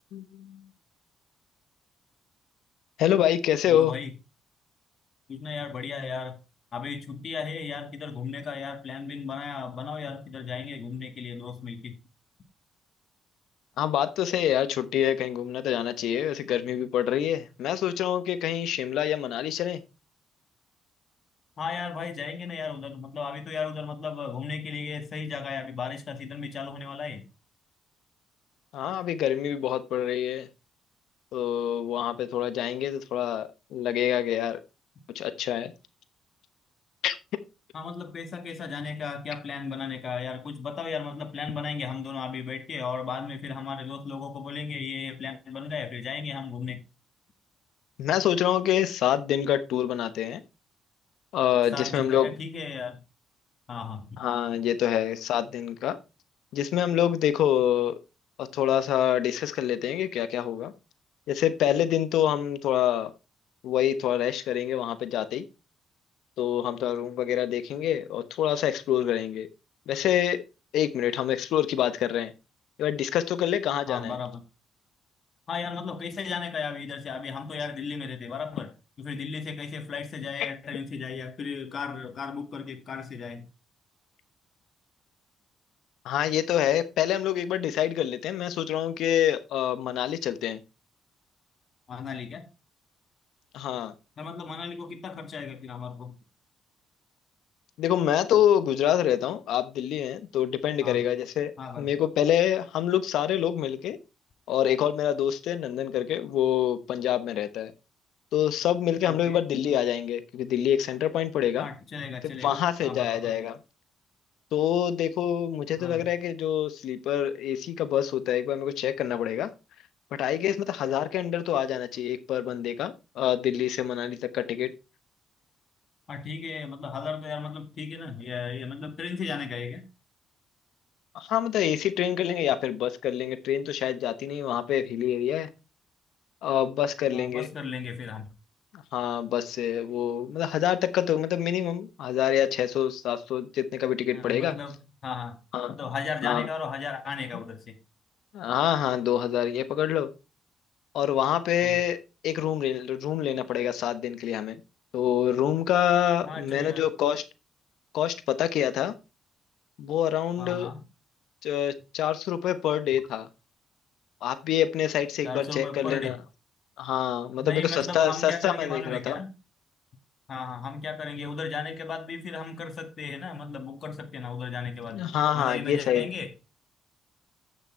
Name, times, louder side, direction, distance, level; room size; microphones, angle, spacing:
voice 1, 0.1-0.6 3.0-3.9 13.8-19.8 28.7-30.5 31.3-34.6 35.1-35.7 37.0-37.2 48.0-50.4 51.3-52.3 54.2-56.0 56.5-57.9 58.4-60.7 61.3-63.1 63.6-65.4 66.4-69.5 69.9-70.4 70.7-72.3 72.8-74.2 80.4-80.5 86.0-90.6 93.5-93.9 97.8-104.0 104.5-107.7 108.3-111.7 112.2-113.6 114.5-119.5 120.1-124.7 131.1-135.5 136.4-137.5 138.7-144.6 145.5-145.7 146.2-146.5 148.3-150.1 150.9-152.0 152.2-154.6 154.9-157.2 157.9-158.9 159.8-160.7 161.4-163.3 164.2-166.2 166.8-169.2 174.9-176.1, left 11 dB, 85° left, 1.0 m, -26 dB
voice 2, 3.7-4.1 5.3-6.4 6.7-12.0 21.6-27.2 37.7-46.8 51.7-53.0 53.7-54.2 73.9-74.4 75.5-78.7 79.0-83.5 91.9-92.5 94.2-96.2 100.8-101.0 101.6-101.9 109.1-109.4 111.6-112.6 112.8-113.3 115.8-116.1 126.1-129.8 137.1-138.3 144.1-145.4 145.7-147.8 151.6-151.8 156.2-156.9 160.4-160.8 165.2-166.2 167.4-169.3 170.3-175.0 175.3-176.3, left 5 dB, 55° left, 1.8 m, -35 dB
8.6 x 6.7 x 4.4 m
cardioid pair, 90°, 0 cm